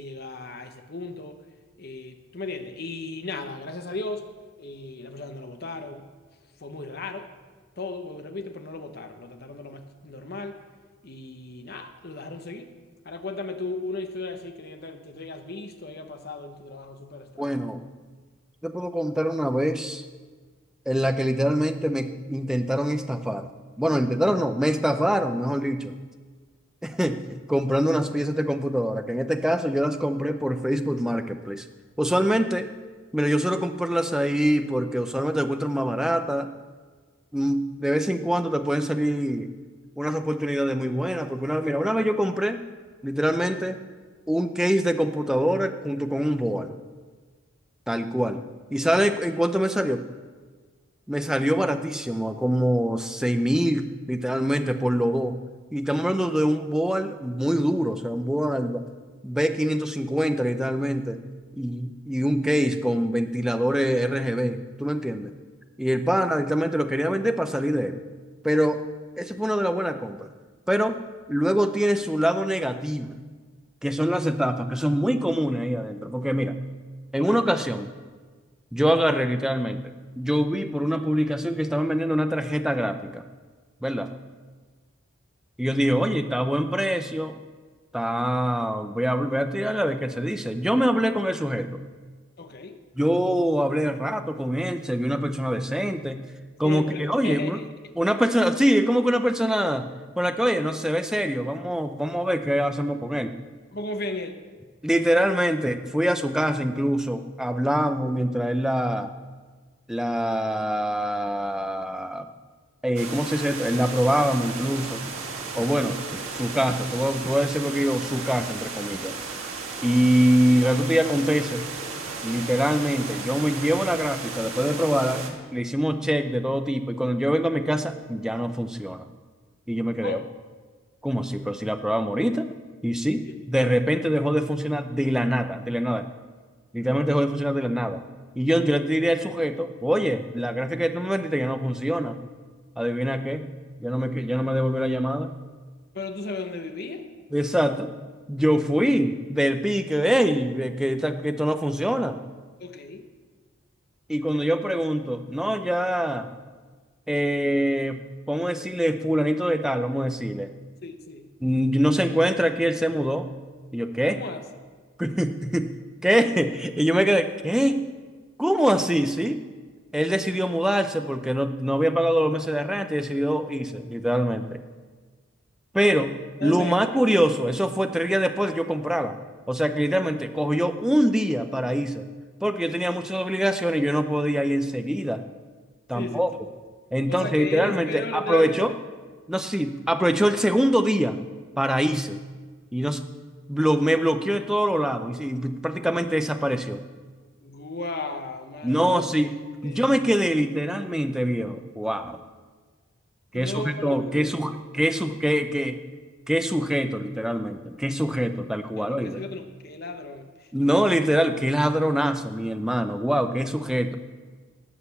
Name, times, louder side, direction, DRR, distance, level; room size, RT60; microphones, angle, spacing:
voice 1, 0.0-1.4 1.8-4.3 4.6-6.1 6.6-7.3 7.8-10.6 11.0-12.7 13.0-17.5 77.2-77.4 92.4-92.8 96.6-97.6 103.7-104.4 130.0-130.3 133.2-133.4 138.6-138.7 145.9-147.1 152.6-153.1 160.8-161.3 164.0-164.4 175.9-176.0 176.4-177.1 185.9-186.2 187.1-188.6 197.4-199.1 199.6-199.8 203.3-204.5 204.9-205.1 208.8-210.3, left 3 dB, 45° left, 7 dB, 1.0 m, -35 dB
voice 2, 17.4-17.8 18.6-20.1 20.9-23.5 23.8-25.9 26.8-31.6 32.0-32.7 33.1-36.5 37.3-39.5 40.0-42.6 43.0-43.8 44.3-46.8 47.9-48.4 48.7-50.0 51.1-55.4 55.7-58.8 59.2-61.2 61.6-65.3 65.8-68.0 68.4-68.8 69.2-70.3 70.7-71.0 71.3-73.1 73.8-76.6 77.1-77.9 78.7-83.2 83.8-84.1 85.6-87.4 87.9-91.9 93.0-96.3 96.6-97.6 98.0-99.9 100.2-103.3 104.8-109.1 109.9-112.3 112.8-115.1 115.5-119.1 119.8-121.6 122.2-125.2 125.5-129.1 129.7-130.2 131.0-132.5 132.8-136.0 136.7-138.0 138.4-142.2 142.8-143.5 143.8-145.3 147.3-147.9 148.3-152.2 154.1-156.3 157.1-160.5 161.4-163.3 163.7-164.2 165.0-165.7 166.0-167.8 168.4-169.4 169.9-174.6 175.7-176.1 176.4-179.2 179.5-182.1 182.4-185.2 185.9-186.3 186.9-188.7 189.3-191.2 191.6-192.2 192.7-193.0 193.5-196.8 198.6-199.3 199.6-202.2 203.3-205.8 206.3-209.2 210.5-214.0, equal, 5° right, 7 dB, 0.6 m, -24 dB
sound 1, 113.0-125.3, right 4 dB, 85° right, 1.9 m, -35 dB
18.0 x 6.8 x 7.0 m, 1.4 s
head